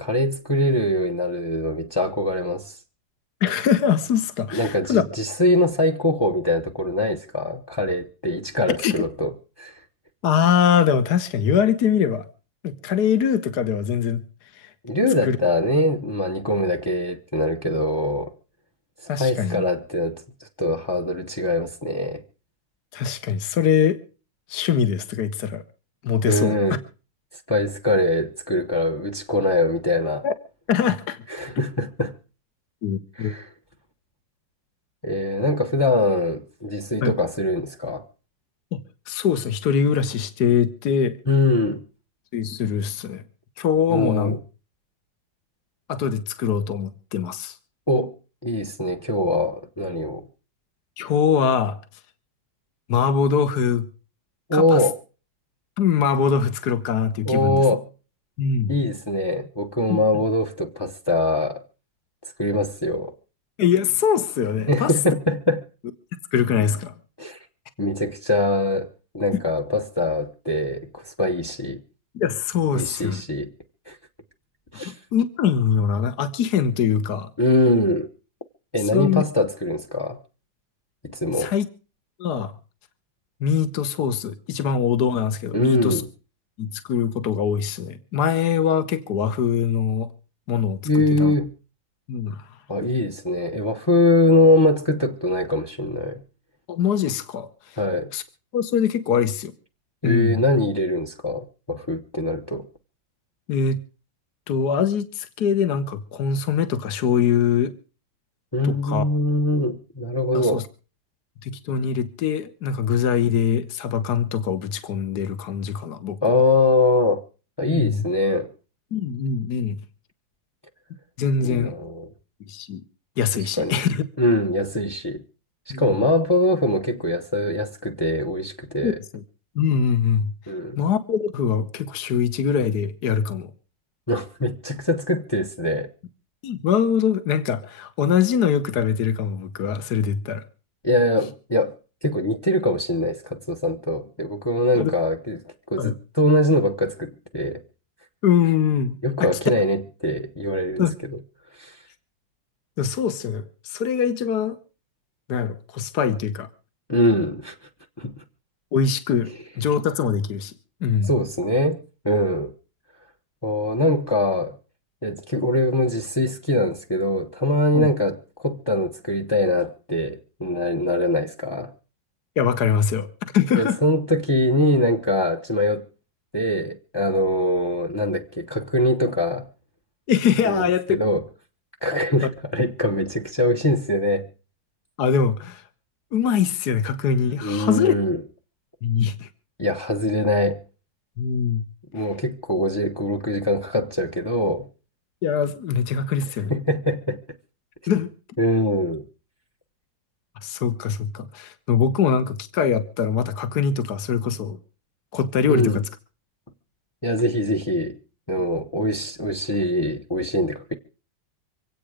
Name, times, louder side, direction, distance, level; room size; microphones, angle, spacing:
voice 1, 0.0-2.8 4.5-9.8 14.8-18.3 19.0-22.2 26.3-26.8 27.5-30.2 31.3-32.1 33.1-33.5 35.0-38.0 41.3-41.8 43.9-44.4 47.9-48.1 48.4-50.3 54.5-55.0 57.2-57.8 58.7-61.6 62.4-63.1 64.7-65.6 67.2-67.4 67.8-71.8 72.7-73.5 73.9-74.0 74.7-74.9 77.4-78.1 78.7-80.2 81.0-81.5 85.5-86.1 90.8-91.5 92.7-96.2 97.8-98.1 100.0-102.7 108.5-110.7 116.2-117.2 117.6-118.5 121.4-122.1 123.6-123.8 124.2-125.2 125.7-129.0 130.5-130.8 134.1-135.9 140.8-141.7 142.0-145.4 145.7-147.6 149.0-151.2 151.5-151.8 156.9-157.5 158.0-158.2 161.0-162.5 163.4-164.6 165.0-171.7 173.6-175.8 176.3-179.5 180.4-181.2 181.8-184.3 187.4-188.2 189.6-190.6 191.9-194.7 196.5-197.2 198.4-199.0 205.5-205.8 207.0-208.0 208.3-210.7, left 1 dB, 20° left, 0.8 m, -22 dB
voice 2, 3.4-5.0 8.8-8.9 10.2-12.2 12.6-14.2 14.6-14.7 15.2-15.4 19.1-19.6 22.9-24.0 24.5-25.6 26.0-26.5 30.2-30.3 30.7-31.2 32.8-33.3 37.0-37.1 38.7-41.2 42.3-43.2 43.6-44.4 45.9-47.5 51.0-51.8 52.9-53.9 54.5-54.8 55.8-57.6 58.4-58.7 59.9-60.0 63.6-64.9 66.3-66.9 69.3-69.4 72.1-73.2 74.8-77.3 78.9-79.2 81.4-81.7 82.2-82.5 83.4-86.0 86.6-90.1 90.5-91.3 92.1-92.4 96.7-97.5 98.1-98.2 98.5-99.5 100.0-100.4 103.5-103.8 104.5-107.7 108.6-109.0 110.3-110.6 111.4-116.4 117.7-118.1 118.9-119.8 121.2-121.7 122.5-122.8 123.2-124.0 125.7-125.9 128.8-129.2 129.5-130.3 130.8-133.5 136.4-140.4 144.7-144.9 145.8-145.9 148.2-149.3 150.8-150.9 152.8-154.6 155.3-156.5 158.7-159.3 159.6-160.5 160.8-161.1 167.7-167.9 172.4-173.8 180.1-180.9 185.0-185.6 186.1-187.9 188.8-189.3 191.2-191.6 195.2-196.5 197.9-198.1 200.4-204.6 205.1-205.8, left 7 dB, 60° left, 1.7 m, -22 dB
26.0 x 8.8 x 5.0 m
omnidirectional pair, 2.1 m